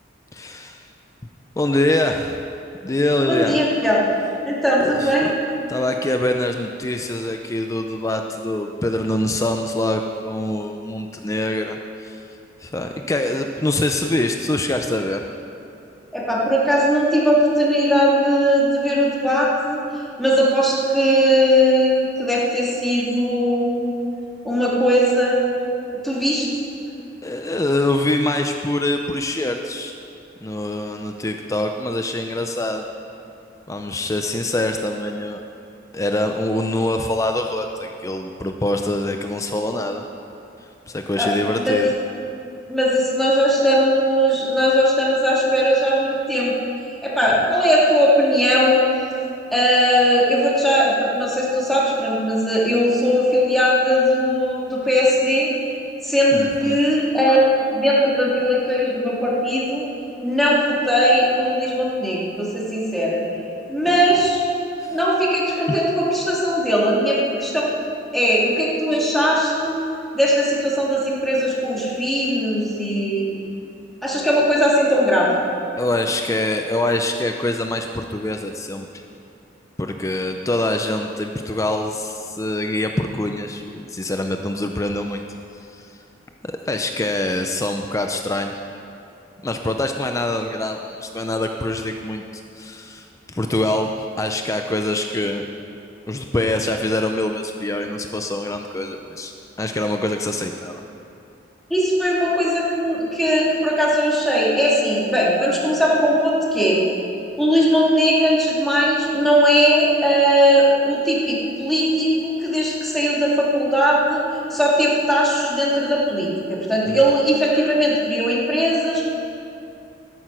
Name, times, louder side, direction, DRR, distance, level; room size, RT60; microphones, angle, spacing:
voice 1, 0.3-0.9 1.6-2.5 2.8-3.6 4.8-5.3 5.7-12.2 12.6-15.3 27.2-30.0 30.4-32.8 33.7-35.4 35.9-40.0 40.9-41.9 56.3-56.8 64.8-65.0 75.8-79.0 79.8-85.2 85.5-85.9 86.4-88.5 89.4-95.4 96.1-99.3 99.6-100.8 116.8-117.0, left 1 dB, 20° left, 5 dB, 0.5 m, -24 dB
voice 2, 3.3-4.0 4.4-5.3 16.1-19.8 20.2-23.9 24.4-25.4 26.0-26.4 41.2-41.9 42.7-46.5 47.0-48.8 49.5-55.8 56.0-59.9 60.2-63.2 63.7-64.4 64.9-67.7 68.1-69.8 70.1-73.4 74.0-75.3 101.7-106.8 107.4-114.2 114.5-119.1, equal, ahead, -6 dB, 2.5 m, -19 dB
12.5 x 10.0 x 6.1 m, 2.7 s
head